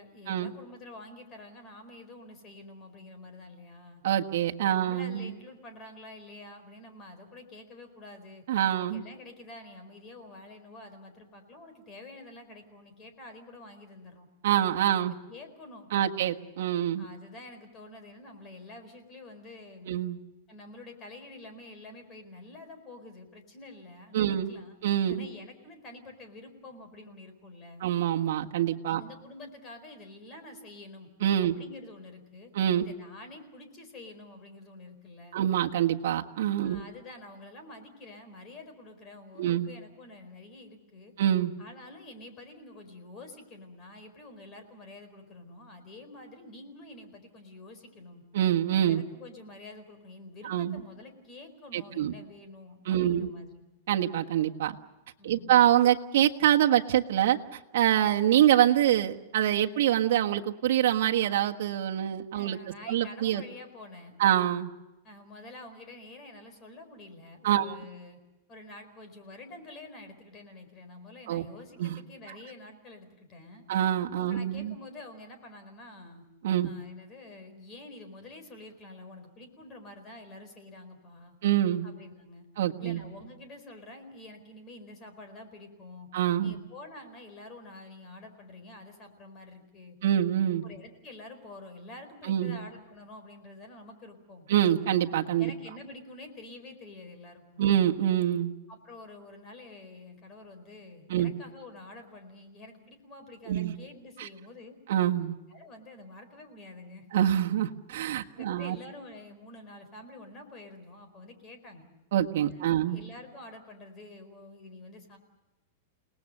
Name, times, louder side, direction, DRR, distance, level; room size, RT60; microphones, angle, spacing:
voice 1, 0.0-4.0 4.7-8.4 8.8-14.3 15.0-16.4 17.0-19.9 20.5-24.8 25.1-27.9 28.9-31.1 31.4-32.5 32.8-35.4 36.6-41.1 41.6-48.2 48.9-53.6 55.2-55.6 62.3-64.2 65.0-68.2 68.5-73.7 74.3-76.2 76.6-81.4 81.8-82.5 82.8-86.1 86.4-90.0 90.6-94.5 95.4-97.6 98.7-104.8 105.5-107.1 108.3-111.9 112.4-115.2, left 2 dB, 25° left, 7 dB, 4.5 m, -48 dB
voice 2, 4.0-5.3 8.5-9.0 14.4-15.1 15.9-17.0 19.8-20.2 24.1-24.5 24.8-25.3 27.8-29.0 31.2-31.6 32.5-32.8 35.3-36.8 39.4-39.7 41.2-41.5 48.3-49.0 50.5-50.8 51.7-52.1 52.9-53.3 53.9-54.8 55.2-57.4 57.7-62.6 62.9-63.4 64.2-64.7 67.4-67.7 71.3-71.4 71.8-71.9 73.7-74.7 76.4-76.7 81.4-81.9 82.6-83.0 86.1-86.5 90.0-90.6 92.2-92.6 94.5-95.5 97.6-98.5 101.1-101.3 103.5-103.7 104.2-104.3 104.9-105.3 107.1-108.8 112.1-113.0, right 11 dB, 65° right, 2 dB, 1.5 m, -25 dB
30.0 x 19.0 x 6.7 m, 1.0 s
supercardioid pair, 155°, 0 cm